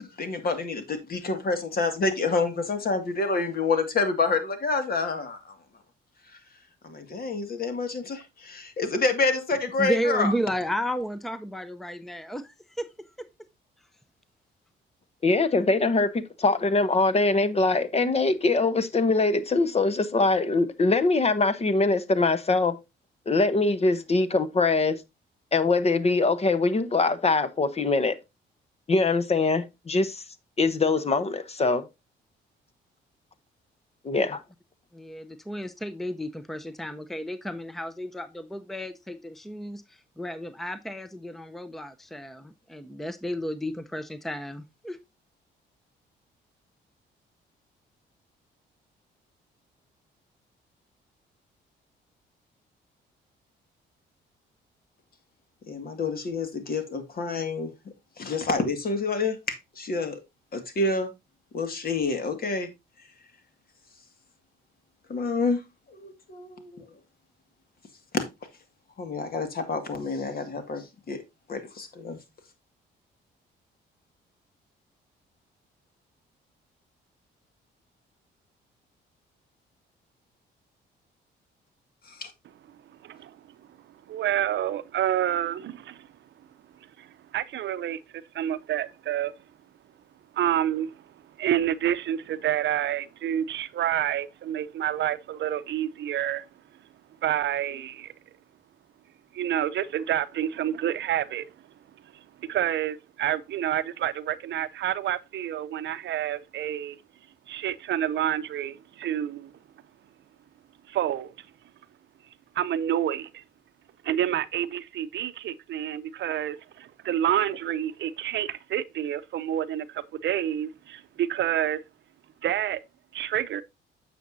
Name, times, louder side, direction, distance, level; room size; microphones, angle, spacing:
voice 1, 0.0-5.5 6.8-10.3 55.7-57.7 58.2-60.2 60.5-61.1 61.5-62.7 65.1-65.6 66.0-66.9 68.1-68.2 69.0-71.2 71.5-72.2 82.1-82.3, left 3 dB, 50° left, 2.1 m, -28 dB
voice 2, 9.8-12.9 13.2-13.3 34.9-45.0, equal, ahead, 0.7 m, -33 dB
voice 3, 15.2-22.8 23.3-25.0 25.5-28.2 28.9-30.2 30.6-31.9 34.0-34.4, left 3 dB, 30° left, 1.0 m, -23 dB
voice 4, 83.0-83.4 84.1-86.1 87.0-88.0 88.3-89.3 90.3-91.0 91.4-96.5 97.2-98.1 99.3-101.5 102.1-107.0 107.5-109.5 110.9-111.5 112.5-113.4 114.0-121.8 122.4-122.8 123.1-123.6, right 11 dB, 65° right, 0.6 m, -28 dB
9.2 x 7.0 x 2.7 m
cardioid pair, 90°, 20 cm